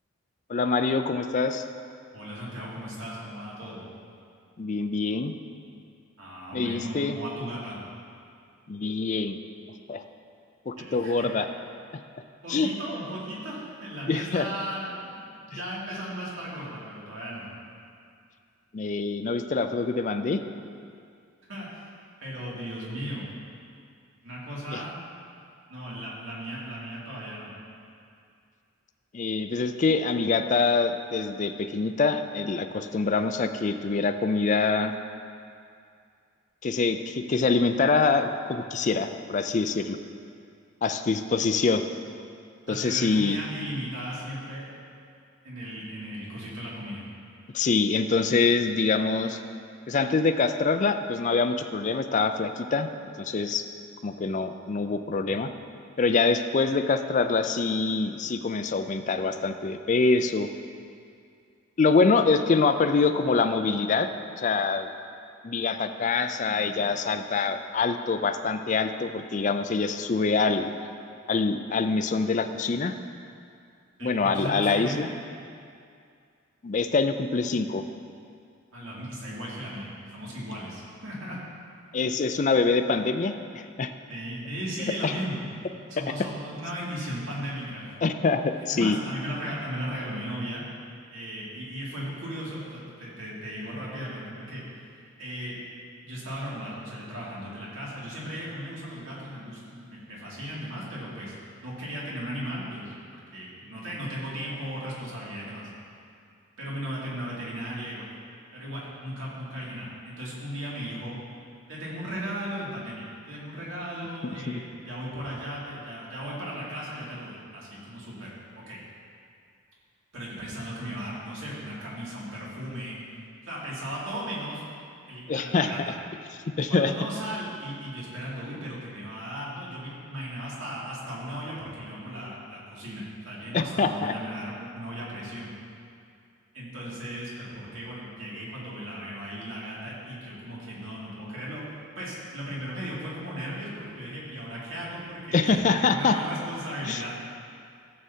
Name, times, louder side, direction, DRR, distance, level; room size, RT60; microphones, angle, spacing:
voice 1, 0.5-1.6 4.6-5.3 6.5-7.2 8.7-9.4 9.9-10.0 10.7-11.5 11.9-12.0 12.5-12.7 14.1-14.5 18.7-20.4 24.7-24.8 29.1-34.9 36.6-40.0 40.8-41.8 42.7-43.4 47.5-49.4 49.9-52.9 53.2-53.6 54.0-55.5 56.0-60.5 61.8-64.1 64.4-64.9 65.4-70.7 71.3-72.9 74.0-75.1 76.6-77.8 81.9-83.9 85.0-85.1 88.0-89.0 125.3-125.9 126.5-126.9 133.5-134.1 145.3-146.2 146.8-147.0, left 4 dB, 40° left, 9 dB, 0.4 m, -25 dB
voice 2, 2.1-3.8 6.2-7.8 10.9-11.3 12.4-17.5 21.5-21.9 22.2-23.3 24.2-25.0 25.7-27.6 32.9-33.0 42.7-44.7 45.4-47.1 74.0-75.0 78.7-81.4 84.1-85.4 85.9-87.9 88.7-90.6 91.1-94.6 95.2-95.6 96.0-105.7 106.6-108.1 108.5-111.2 111.7-118.8 120.1-123.2 123.5-124.7 125.1-125.9 126.7-135.5 136.5-141.6 142.0-147.1, equal, 75° right, -6 dB, 2.4 m, -36 dB
14.5 x 7.7 x 2.8 m, 2.3 s
head